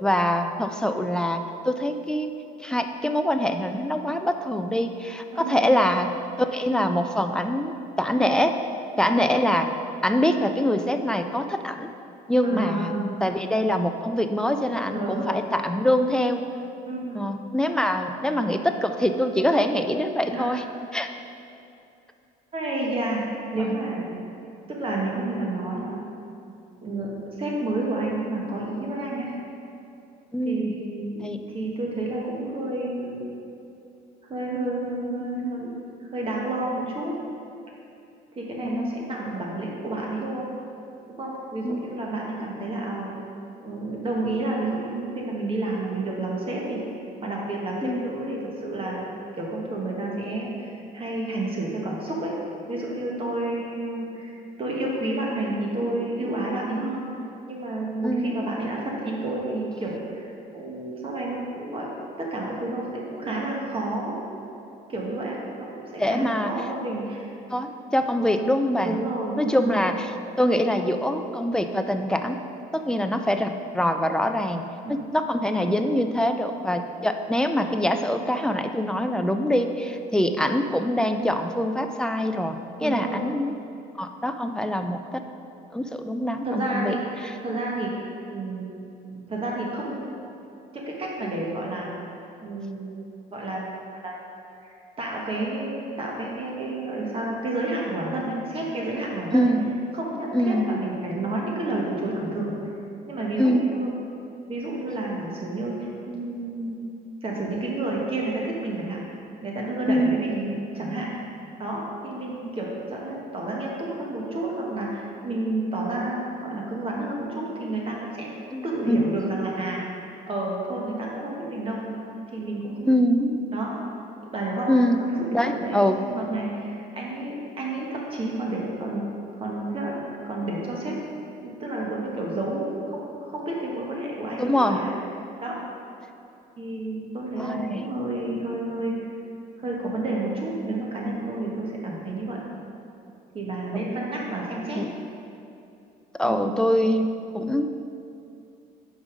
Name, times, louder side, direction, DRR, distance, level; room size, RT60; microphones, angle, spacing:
voice 1, 0.0-2.3 2.6-6.1 6.4-8.6 9.0-9.7 10.0-11.9 12.3-12.9 13.2-16.4 17.1-20.6 20.9-21.1 23.6-23.8 30.3-30.7 31.2-31.4 38.6-39.1 41.6-41.9 47.8-48.1 58.0-58.5 66.0-66.5 67.5-69.0 69.4-72.4 72.7-74.6 74.9-83.6 84.0-85.2 85.7-86.9 99.3-99.7 100.3-100.7 103.4-103.7 109.9-110.1 118.5-119.0 122.9-123.4 124.7-126.0 134.3-134.9 137.4-137.8 144.8-144.9 146.2-147.1 147.3-147.7, equal, 5° left, 6 dB, 0.3 m, -24 dB
voice 2, 5.3-5.6 12.4-13.1 14.9-15.2 16.8-17.3 20.3-20.5 22.5-24.2 24.7-26.1 26.8-29.3 30.4-33.4 34.3-35.7 36.0-37.1 38.3-40.5 41.2-43.1 43.6-46.8 47.2-52.3 52.7-57.1 57.5-61.9 62.2-64.5 64.9-67.3 68.2-68.5 68.8-69.8 74.8-74.9 82.8-83.2 86.4-87.0 87.4-87.9 88.2-90.2 90.7-91.9 92.4-92.9 93.3-94.1 94.6-99.5 99.9-102.7 103.1-103.9 104.5-106.8 107.2-109.0 109.4-111.1 111.6-118.3 118.6-119.8 120.3-121.9 122.3-123.1 123.5-123.7 124.3-124.7 125.1-129.0 129.4-129.9 130.2-131.0 131.4-134.9 135.4-135.6 136.6-139.0 139.6-142.4 143.3-144.8 146.2-146.5, right 2 dB, 35° right, -2 dB, 1.3 m, -30 dB
5.4 x 4.9 x 5.0 m, 2.7 s
cardioid pair, 110°, 17 cm